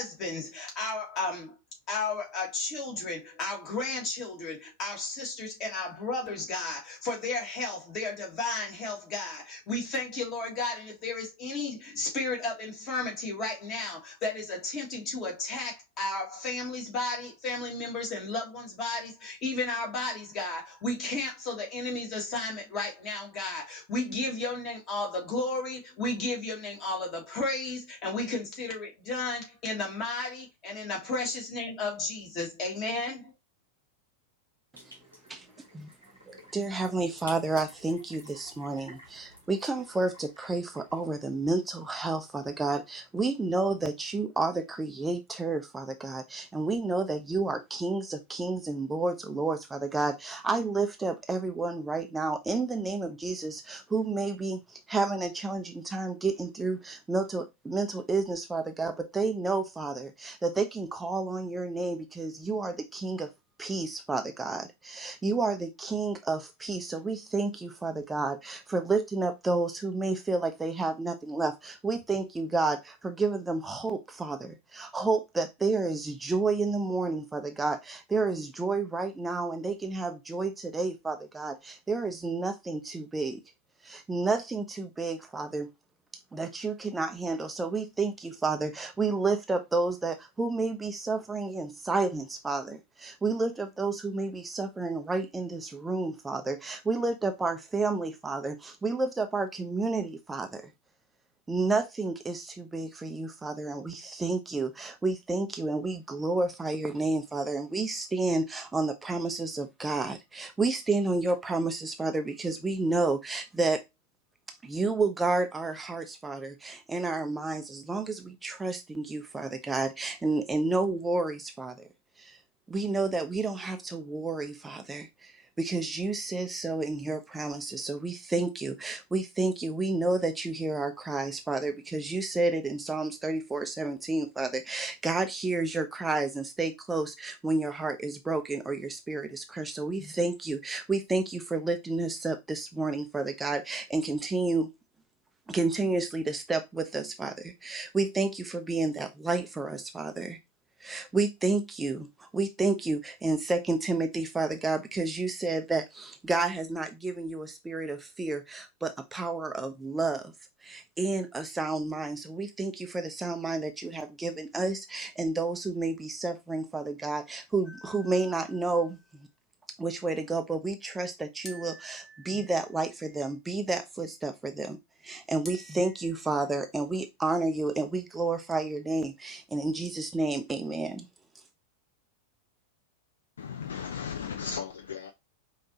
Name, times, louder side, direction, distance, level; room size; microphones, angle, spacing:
voice 1, 0.0-1.6 1.9-33.3, left 3 dB, 35° left, 1.9 m, -33 dB
sound 1, 34.7-41.3, equal, 90° left, 1.5 m, -52 dB
voice 2, 36.3-63.3 63.6-83.4 83.8-85.7 86.3-100.6 101.5-113.8 114.6-121.9 122.2-122.4 122.7-125.3 125.6-144.7 145.5-150.4 150.8-160.3 160.6-169.0 169.8-174.8 175.0-181.1, right 3 dB, 10° right, 0.6 m, -30 dB
Toy Xylophone (metallic), 167.6-169.1 171.4-173.1 175.4-176.5, equal, 20° left, 1.0 m, -50 dB
voice 3, 183.4-185.1, left 7 dB, 65° left, 0.4 m, -36 dB
5.3 x 2.8 x 2.7 m
figure-of-eight pair, 90°, 0 cm